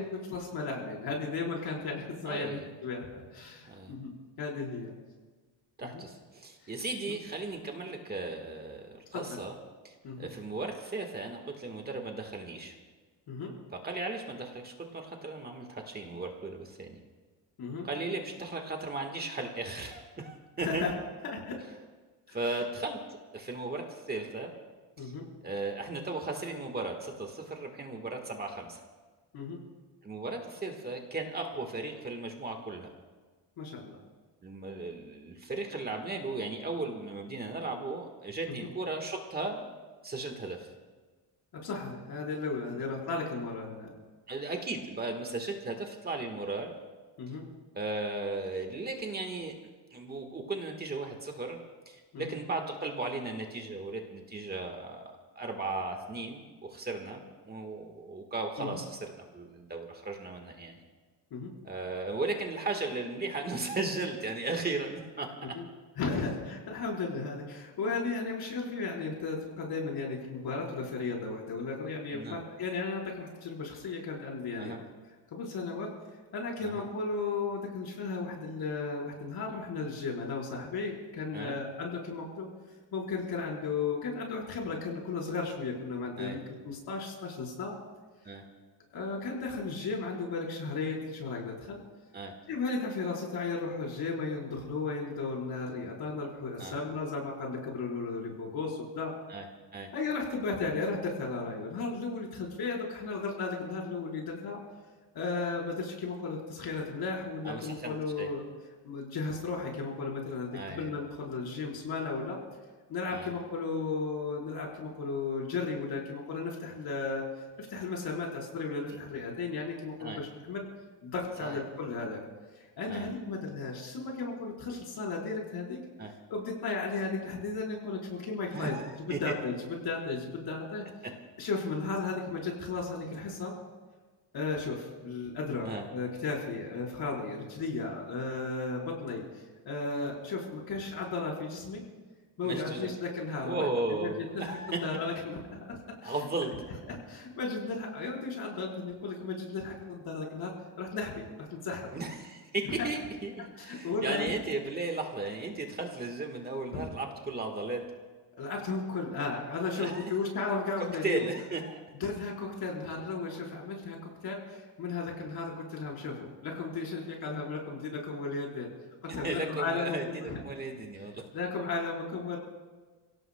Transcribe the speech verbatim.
كنت نص ملامح هذه ديما كانت يعني صغيرة كبيرة. اهم. هذه هي. تحدث. يا سيدي خليني نكمل لك آه، تفضل. القصة. آه، في اهم. المباراة الثالثة أنا قلت للمدرب ما تدخلنيش، اهم. فقال لي علاش ما ندخلكش؟ قلت له خاطر أنا ما عملت حتى شيء المباراة الأولى والثانية. اهم. قال لي لا باش ندخلك خاطر ما عنديش حل آخر. فدخلت في المباراة الثالثة. اهم. آه، احنا توا خاسرين المباراة ستة صفر، رابحين المباراة سبعة خمسة. اهم. المباراة الثالثة كان أقوى فريق في المجموعة كلها. ما شاء الله. الم- الفريق اللي لعبنا له يعني أول ما بدينا نلعبه جاتني اهم. الكرة شطها سجلت هدف. بصح هذه الأولى هذه راه طلع لك المرة. أكيد بعد ما سجلت الهدف طلع لي المورال. اهم. آه لكن يعني و- وكنا نتيجة واحد صفر، لكن اهم. بعد قلبوا علينا النتيجة ولات النتيجة أربعة اثنين وخسرنا و- وكا- وخلاص اهم. خسرنا في الدورة خرجنا منها يعني. اهم. آه ولكن الحاجة المليحة أنه سجلت يعني أخيرا. اهم. الحمد لله هذه وهذه يعني مش غير في يعني أنت تبقى دائما يعني في المباراة ولا في رياضة واحدة ولا يعني نعم. بصح- يعني أنا نعطيك واحد التجربة شخصية كانت عندي يعني أها قبل سنوات. أنا كان أها نقولوا داك نشوفها واحد ال- واحد النهار رحنا للجيم أنا وصاحبي كان أها عنده كيما نقولوا ممكن كان عنده كان عنده واحد الخبرة كان كنا صغار شوية كنا عندنا أها يمكن خمسطاش ستطاش سنة. أها آه، كان داخل الجيم عنده بالك شهرين ثلاث شهور هكذا دخل أها جيب هاني كان في راسي تاع نروحوا الجيم ندخلوا ندوروا لنا الرياضة نربحوا أها أجسامنا زعما قال نكبروا نولوا لي بوغوس وكذا. أها أها هيا رحت تبعت عليها رحت درتها انا راهي النهار الاول اللي دخلت فيه دوك حنا درنا هذاك النهار الاول اللي درتها. آه ما درتش كيما نقولوا التسخينات ملاح ولا أما كيما سخنت شيء. نقولوا جهزت روحي كيما نقولوا مثلا هذيك قبل ما أها ندخل للجيم سمانه ولا نلعب كيما أها نقولوا نلعب كيما نقولوا الجري ولا كيما نقولوا نفتح ال- نفتح المسامات تاع صدري ولا نفتح الرئتين يعني كيما نقولوا باش أها نكمل الضغط تاع صحيح. الكل هذاك. انا هذيك أها ما درتهاش تسمى كيما نقولوا دخلت للصاله ديريكت هذيك أها وبديت طايح عليها هذيك الحديده اللي نقول لك شوف كيما يطيح جبدها عطيت جبدها عطيت جبدها عطيت. شوف من النهار هذيك ما جات خلاص هذيك الحصه. آه شوف الأذرع آه أها كتافي آه فخاذي رجليا آه بطني. آه شوف ما كانش عضلة في جسمي ما ما وجعتنيش ذاك النهار ما أوه جيت نلحق الدار هذاك النهار. عضلت. ما جيت نلحق يا ودي واش عضلتني نقول لك ما جيت نلحق الدار ذاك النهار رحت نحبي رحت نتسحب. يعني والله أنت بالله لحظة يعني أنت دخلت للجيم من أول نهار لعبت كل العضلات لعبتهم كل اه هذا شوف واش تعرف كاع كوكتيل. درتها كوكتيل النهار الاول شوف عملتها كوكتيل من هذاك النهار قلت لهم شوفوا لكم دي شنو قال لهم لكم دينكم ولي دين قلت لهم لكم لكم عالم دينكم ولي دين والله. لكم عالمكم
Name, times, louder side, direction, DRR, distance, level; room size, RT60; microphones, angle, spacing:
voice 1, 0.0-4.1 4.4-4.9 5.8-6.0 6.6-6.7 9.1-9.4 10.0-10.3 13.3-13.5 17.6-17.9 20.6-20.9 21.2-21.6 22.3-22.4 25.0-25.2 29.3-29.6 33.6-34.0 38.5-38.7 41.6-43.9 47.2-47.5 52.1-52.4 58.6-58.8 61.3-61.5 65.5-65.7 66.0-74.7 75.3-75.9 76.3-82.5 82.9-87.7 88.9-91.8 92.5-99.1 99.9-104.6 105.1-108.4 108.8-112.4 112.9-117.3 117.6-120.7 121.0-122.2 122.5-125.8 126.3-130.8 131.4-133.5 134.3-141.9 142.4-143.6 144.0-146.2 146.9-151.9 152.6-152.9 153.6-154.3 156.7-156.8 158.4-161.3 162.0-168.7 169.0-170.4 171.3-172.4, left 4 dB, 60° left, -2 dB, 4.2 m, -35 dB
voice 2, 2.2-2.6 3.7-3.9 5.8-9.6 9.8-12.7 13.8-17.0 17.8-20.8 22.3-24.5 25.0-25.1 25.4-28.8 30.0-32.9 34.4-39.7 40.0-40.7 42.7-42.9 44.3-46.7 47.7-49.5 49.9-51.6 51.9-60.8 61.6-65.6 72.1-72.4 74.6-74.8 76.6-76.9 81.3-81.6 86.2-86.4 88.2-88.4 92.1-92.3 96.6-96.8 99.3-99.4 99.7-99.9 107.4-108.3 110.5-110.9 113.1-113.3 120.0-120.2 121.4-121.6 122.9-123.1 126.0-126.1 128.5-129.3 135.6-135.8 142.4-142.9 143.4-144.8 146.0-146.5 151.9-157.8 159.7-160.1 161.0-161.8 169.1-171.2, right 3 dB, 20° right, 3 dB, 1.4 m, -36 dB
29.5 x 17.0 x 2.2 m, 1.4 s
cardioid pair, 170°, 42 cm